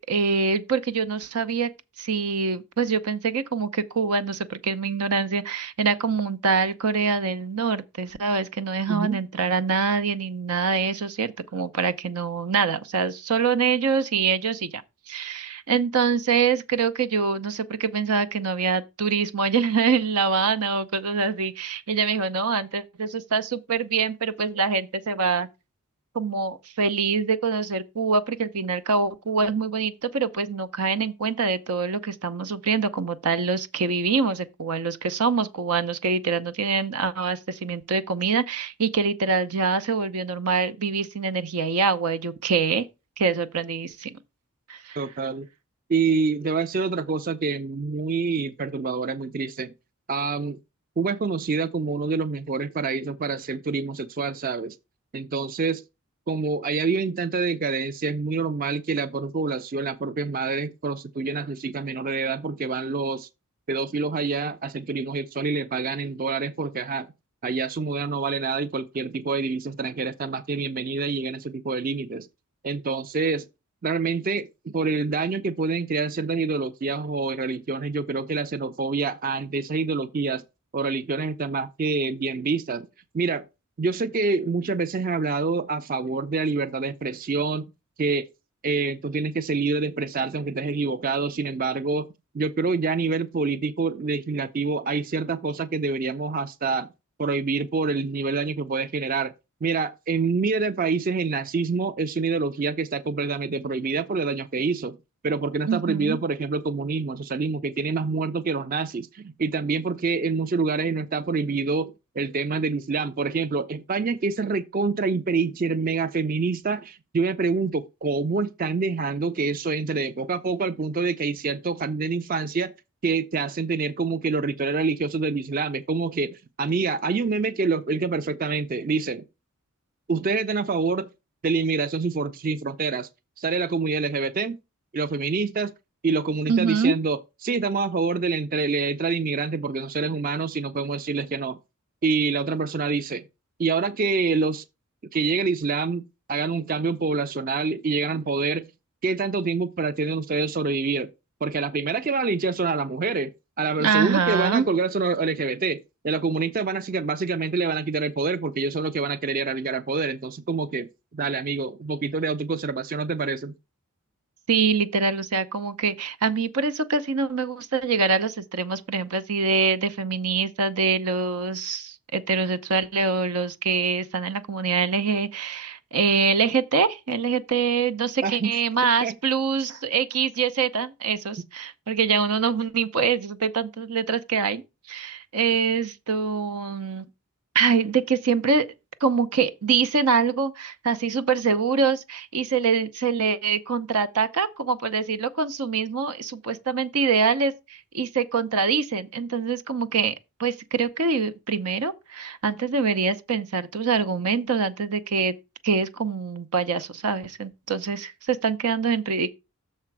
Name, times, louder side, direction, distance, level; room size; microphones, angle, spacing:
voice 1, 0.1-1.7 2.0-14.8 15.1-25.5 26.1-42.9 43.2-44.1 44.7-45.0 105.7-106.2 136.5-136.9 153.8-154.6 164.5-184.6 184.9-187.0 187.5-188.7 189.0-200.1 200.4-205.4 205.6-209.3, right 5 dB, 90° right, 0.7 m, -24 dB
voice 2, 8.9-9.2 45.0-45.5 45.9-49.7 50.1-50.6 51.0-54.8 55.1-55.8 56.3-63.3 63.7-67.1 67.4-72.3 72.6-73.4 73.8-80.4 80.7-82.9 83.1-83.4 83.8-87.7 88.0-88.3 88.6-92.1 92.3-96.9 97.2-99.3 99.6-105.0 105.2-122.7 123.0-129.2 130.1-131.1 131.4-133.1 133.4-134.6 134.9-135.7 136.0-141.6 142.0-143.3 143.6-144.6 145.1-146.0 146.3-148.6 149.0-151.1 151.4-153.3 153.6-155.8 156.0-163.5 178.2-178.5 179.0-179.1, right 4 dB, 40° right, 0.4 m, -26 dB
6.7 x 4.3 x 6.0 m
head